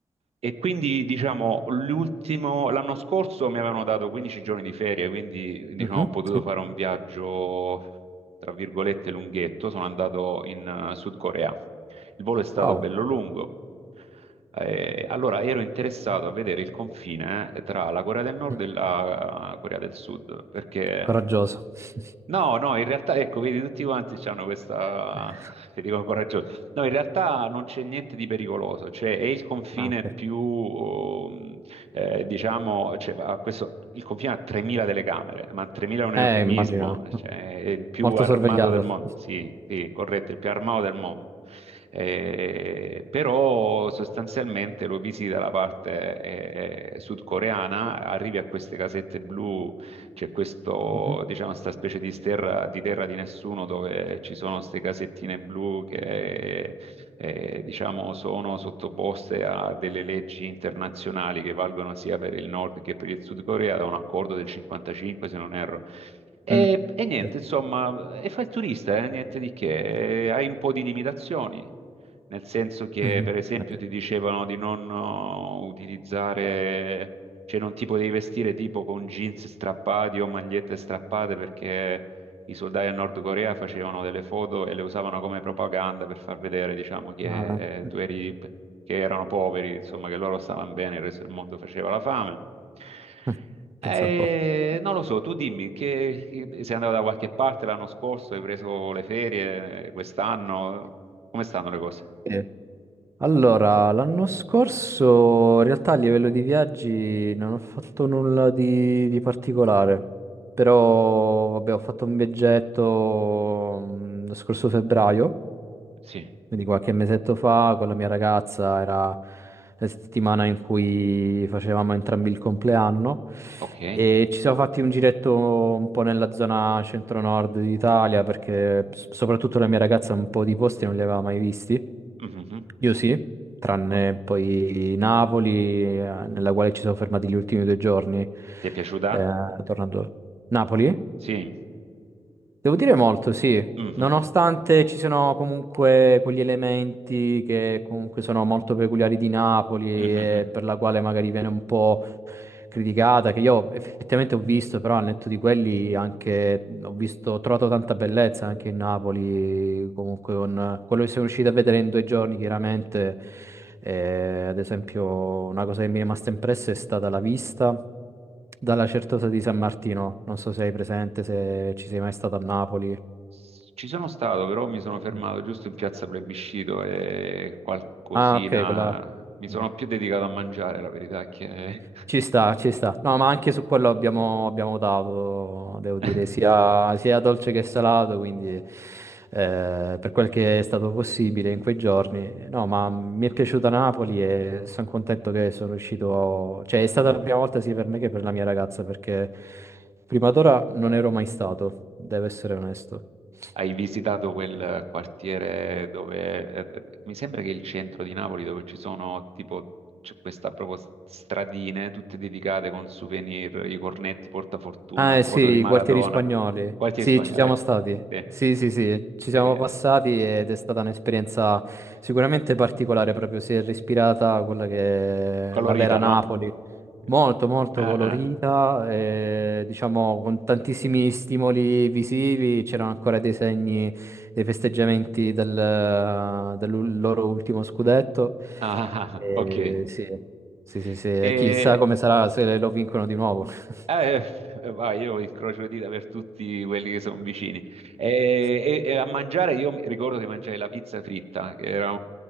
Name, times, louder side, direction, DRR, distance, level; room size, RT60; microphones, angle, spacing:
voice 1, 0.4-7.9 8.4-11.5 11.9-13.5 14.0-14.1 14.5-21.1 22.3-33.7 33.9-39.0 39.3-56.9 57.2-66.1 66.5-71.7 72.3-77.1 77.5-82.0 82.5-88.5 88.9-92.4 92.8-93.3 93.8-100.9 101.3-102.0 116.1-116.3 123.6-124.0 132.2-132.6 138.6-139.2 141.2-141.5 143.8-144.2 150.0-150.4 173.8-177.8 178.1-182.0 186.0-186.2 203.6-209.2 209.5-209.6 210.0-210.8 211.1-216.2 216.8-217.5 218.1-218.2 219.3-219.6 225.5-226.2 227.8-228.2 238.6-239.7 240.7-241.8 243.9-252.0, right 5 dB, 70° right, 12 dB, 0.6 m, -28 dB
voice 2, 21.1-21.9 29.8-29.9 36.2-37.0 38.0-38.8 51.1-51.2 66.5-66.7 73.0-73.3 87.2-87.6 93.3-93.4 93.8-94.1 102.3-102.4 103.2-110.0 110.6-115.4 116.5-119.5 119.8-123.6 123.9-131.8 132.8-133.2 133.6-138.6 139.1-140.1 140.5-141.0 142.6-143.7 144.0-167.8 168.6-173.0 175.1-175.2 178.1-178.9 179.5-179.6 182.1-199.8 200.1-201.7 202.0-203.0 203.4-203.5 215.0-216.7 217.1-218.0 218.4-226.5 227.1-238.6 239.2-240.2 240.7-243.7, right 3 dB, 25° right, 15 dB, 0.3 m, -23 dB
17.5 x 8.3 x 4.4 m, 2.5 s
wide cardioid pair, 155°, 11 cm